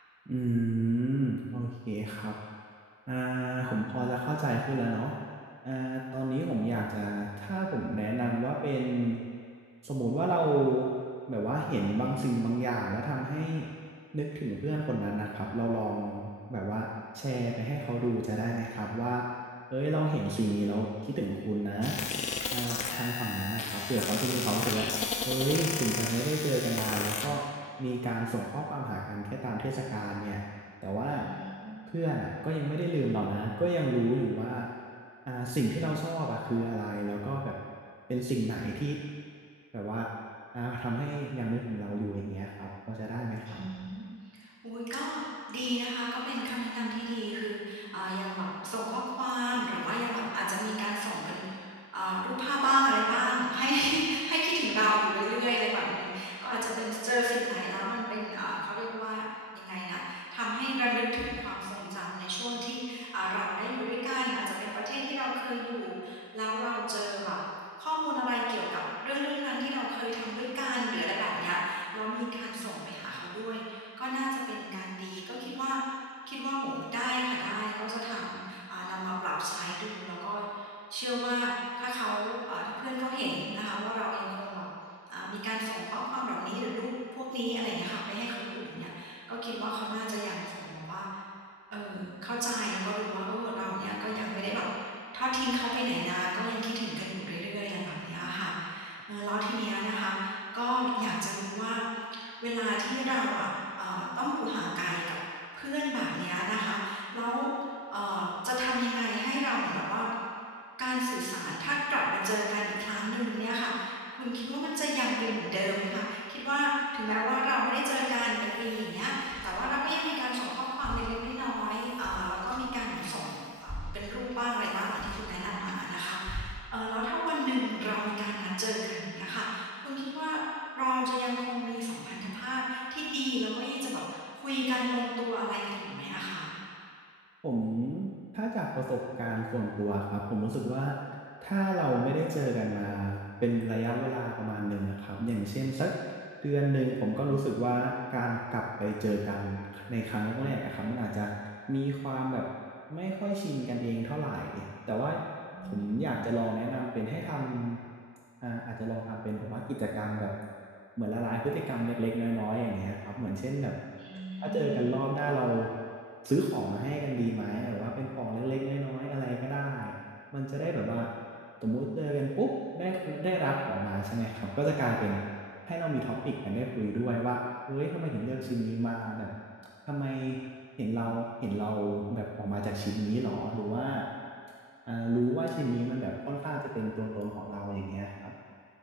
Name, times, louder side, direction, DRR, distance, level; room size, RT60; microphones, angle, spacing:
voice 1, 0.3-2.3 3.1-5.1 5.6-9.2 9.8-10.9 11.3-13.7 14.1-16.9 17.1-19.2 19.7-21.9 22.5-24.9 25.3-27.4 27.8-30.4 30.8-31.3 31.9-34.7 35.3-37.6 38.1-39.0 39.7-40.1 40.5-43.6 137.4-141.0 141.4-145.9 146.4-151.3 151.7-152.5 152.9-155.2 155.7-157.8 158.4-160.3 161.0-163.8 164.4-165.7 166.2-169.9 170.3-171.1 171.6-175.2 175.7-177.4 177.7-179.3 179.9-180.4 180.8-184.0 184.9-188.3, right 1 dB, 30° right, -2 dB, 0.5 m, -31 dB
sound 1, 21.8-27.3, left 5 dB, 30° left, 0.4 m, -34 dB
voice 2, 31.1-31.8 43.5-44.0 44.4-45.2 45.5-59.3 59.5-67.4 67.8-76.0 76.3-84.6 85.1-91.2 91.7-105.2 105.5-110.1 110.8-136.5 155.5-156.1 164.0-164.9, equal, 75° right, -6 dB, 2.0 m, -32 dB
sound 2, 118.1-120.5 120.8-125.8 126.3-126.9, equal, 5° right, 0.9 m, -43 dB
8.8 x 8.6 x 2.6 m, 2.2 s
head